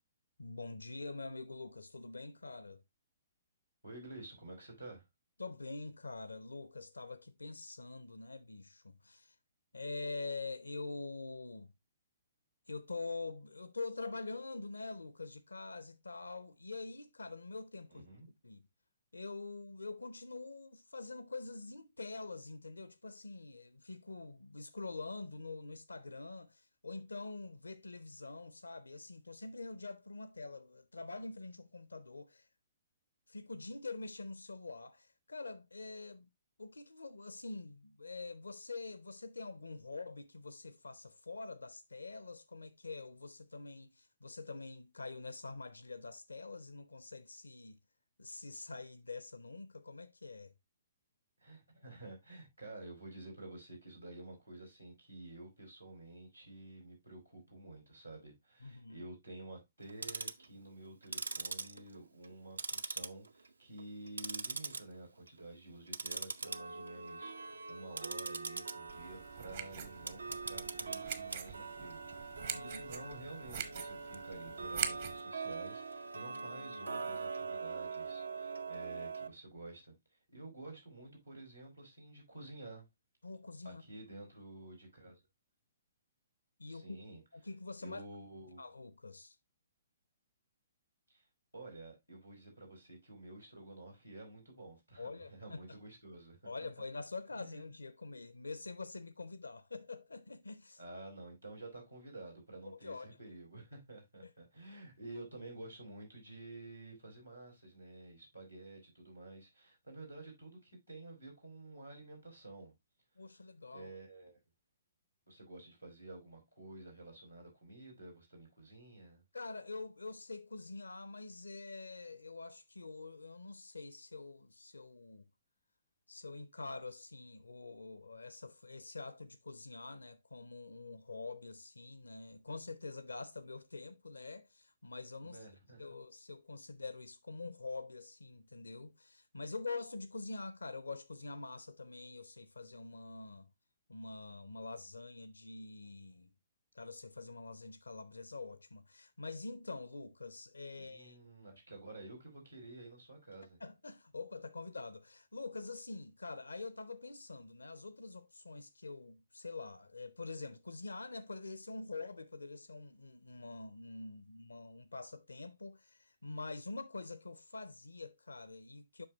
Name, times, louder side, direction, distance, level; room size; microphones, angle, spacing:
voice 1, 0.4-2.8 5.4-9.4 9.7-11.7 12.7-18.1 18.4-18.6 19.1-32.5 33.3-36.3 36.6-47.8 48.2-50.5 58.6-59.0 72.5-72.8 83.2-83.8 86.6-87.0 87.3-88.0 88.6-89.4 95.0-95.6 96.4-100.8 102.7-103.2 104.2-104.3 113.2-113.9 119.3-125.3 126.1-135.5 135.8-143.5 143.9-146.3 146.7-151.2 153.6-169.1, left 3 dB, 75° left, 0.5 m, -45 dB
voice 2, 3.8-5.1 17.9-18.3 51.4-82.9 83.6-85.2 86.7-87.2 87.8-88.6 91.1-91.3 91.5-96.8 97.3-97.6 100.8-112.7 113.7-114.4 115.3-119.2 135.2-135.8 150.7-153.6, right 2 dB, 90° right, 4.3 m, -51 dB
Tick-tock, 59.8-60.5 61.0-62.3 62.6-63.5 63.8-64.8 65.2-65.4 65.9-79.3, right 4 dB, 70° right, 0.5 m, -42 dB
sound 1, 68.9-75.2, right 8 dB, 50° right, 1.1 m, -44 dB
7.8 x 5.7 x 2.8 m
figure-of-eight pair, 120°, 0 cm